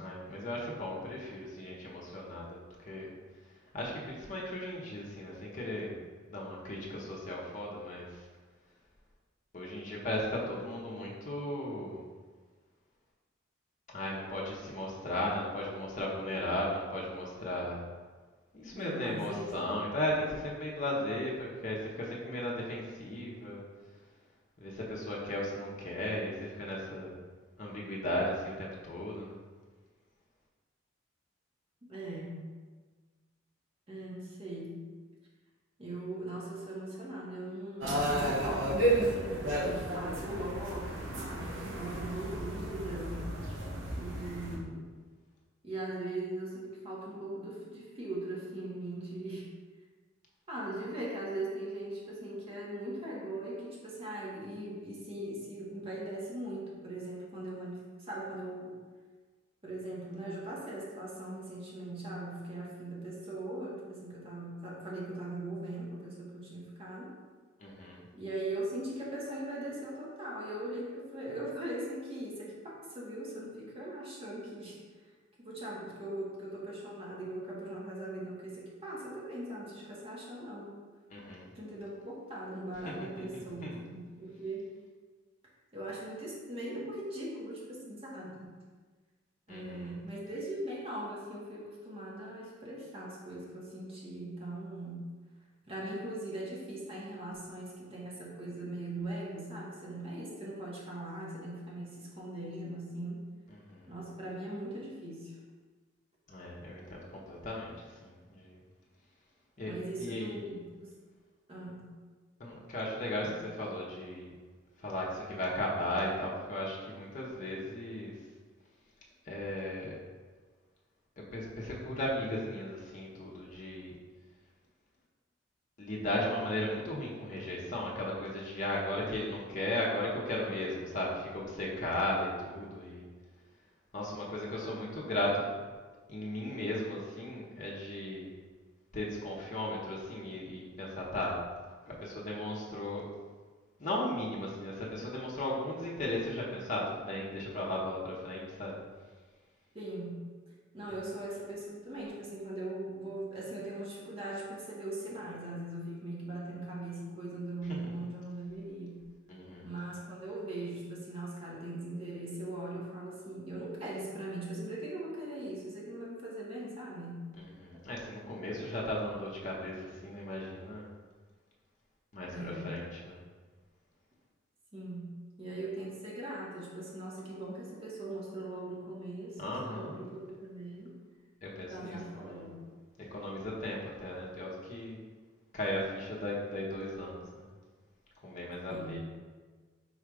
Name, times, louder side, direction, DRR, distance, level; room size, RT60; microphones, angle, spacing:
voice 1, 0.0-2.6 2.9-3.1 3.7-6.0 6.3-8.2 9.5-12.0 13.9-17.9 18.5-23.6 24.6-27.1 27.6-29.4 43.9-44.3 67.6-68.0 81.1-81.5 83.0-83.3 83.6-83.7 89.5-90.0 103.5-103.9 106.3-108.6 109.6-109.7 110.0-110.5 112.4-114.3 114.8-118.2 119.3-120.0 121.2-123.9 125.8-133.1 133.9-135.4 136.1-138.3 138.9-141.4 141.9-143.0 143.8-148.8 157.7-157.9 159.3-159.7 167.4-170.9 172.1-173.2 179.4-180.0 181.4-182.4 183.1-185.0 185.5-187.5 188.2-189.0, left 1 dB, 40° left, -4 dB, 0.7 m, -36 dB
voice 2, 18.7-19.7 31.9-32.4 33.9-34.8 35.8-43.2 43.9-44.9 45.6-49.5 50.5-58.7 59.6-67.1 68.1-74.8 75.4-80.7 81.5-84.7 85.7-88.5 89.5-95.0 95.7-103.2 103.9-105.4 109.6-110.9 111.5-111.9 113.2-113.3 134.6-135.1 149.7-150.1 150.7-159.0 159.6-167.3 172.3-172.6 174.7-175.1 175.4-180.9 181.6-182.6 188.7-189.0, right 1 dB, 30° right, -5 dB, 1.1 m, -40 dB
sound 1, 37.8-44.6, right 1 dB, 80° right, 0.8 m, -33 dB
4.0 x 2.4 x 4.6 m, 1.4 s
head